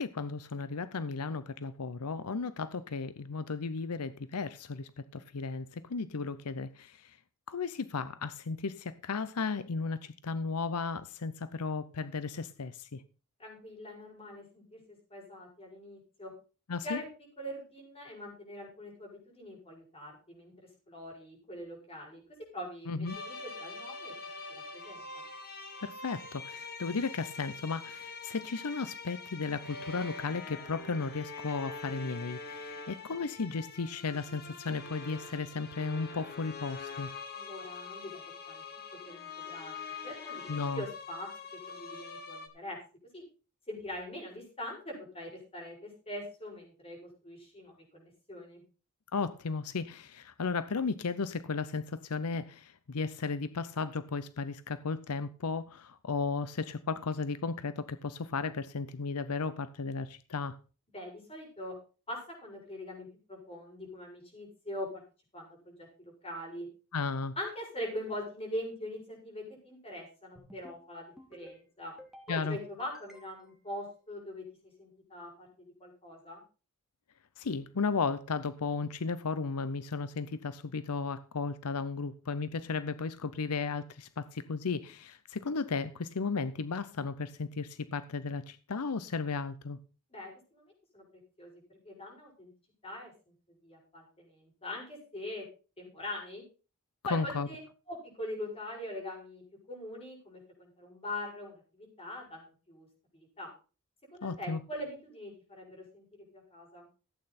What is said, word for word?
E quando sono arrivata a Milano per lavoro, ho notato che il modo di vivere è diverso rispetto a Firenze, quindi ti volevo chiedere come si fa a sentirsi a casa in una città nuova senza però perdere se stessi? Tranquilla, è normale sentirsi spaesati all'inizio. Ah Creare sì? piccole routine e mantenere alcune tue abitudini può aiutarti mentre esplori quelle locali, così trovi un Mhm. equilibrio tra il nuovo e ciò che ti rappresenta. Perfetto, devo dire che ha senso, ma se ci sono aspetti della cultura locale che proprio non riesco a fare miei, e come si gestisce la sensazione poi di essere sempre un po' fuori posto? Allora, non devi adottare tutto per integrarti, cerca dei gruppi o No. spazi che condividono i tuoi interessi, così sentirai meno distanza e potrai restare te stesso mentre costruisci nuove connessioni. Ottimo, sì. Allora, però mi chiedo se quella sensazione di essere di passaggio poi sparisca col tempo o se c'è qualcosa di concreto che posso fare per sentirmi davvero parte della città. Beh, di solito passa quando crei legami più profondi, come amicizie o partecipando a progetti locali. Ah, Anche essere coinvolti in eventi o iniziative che ti interessano, però, fa la differenza. Tu hai già chiaro. trovato a Milano un posto dove ti sei sentita parte di qualcosa? Sì, una volta dopo un cineforum mi sono sentita subito accolta da un gruppo e mi piacerebbe poi scoprire altri spazi così. Secondo te questi momenti bastano per sentirsi parte della città o serve altro? Beh, questi momenti sono preziosi perché danno autenticità e senso di appartenenza, anche se temporanei. Poi col Concordo. tempo piccoli locali o legami più comuni, come frequentare un bar o un'attività, danno più stabilità. Secondo te, Ottimo. quali abitudini ti farebbero sentire più a casa?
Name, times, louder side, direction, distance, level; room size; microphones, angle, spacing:
voice 1, 0.0-7.2 7.5-13.0 16.7-17.0 22.9-23.2 25.8-37.1 40.5-40.8 49.1-60.6 66.9-67.3 72.3-72.6 77.4-89.8 97.1-97.5 104.2-104.6, left 4 dB, 85° left, 0.7 m, -35 dB
voice 2, 13.4-16.3 16.8-17.1 17.4-20.5 20.9-22.2 22.5-24.1 24.5-25.2 37.3-38.6 39.0-39.7 40.0-41.3 41.7-42.8 43.1-43.2 43.7-47.0 47.2-48.6 60.9-61.8 62.1-65.0 65.3-66.7 67.4-72.0 72.3-75.5 75.8-76.4 90.1-90.6 90.9-91.0 91.4-92.5 92.8-93.1 93.6-95.5 95.8-96.4 97.0-97.6 97.9-102.9 103.1-103.5 104.1-106.9, left 1 dB, 25° left, 6.5 m, -43 dB
sound 1, 23.1-42.5, left 4 dB, 45° left, 2.1 m, -44 dB
sound 2, 70.4-70.8 71.2-71.6 72.0-72.4 72.8-73.6, equal, ahead, 2.6 m, -52 dB
15.0 x 8.9 x 4.2 m
head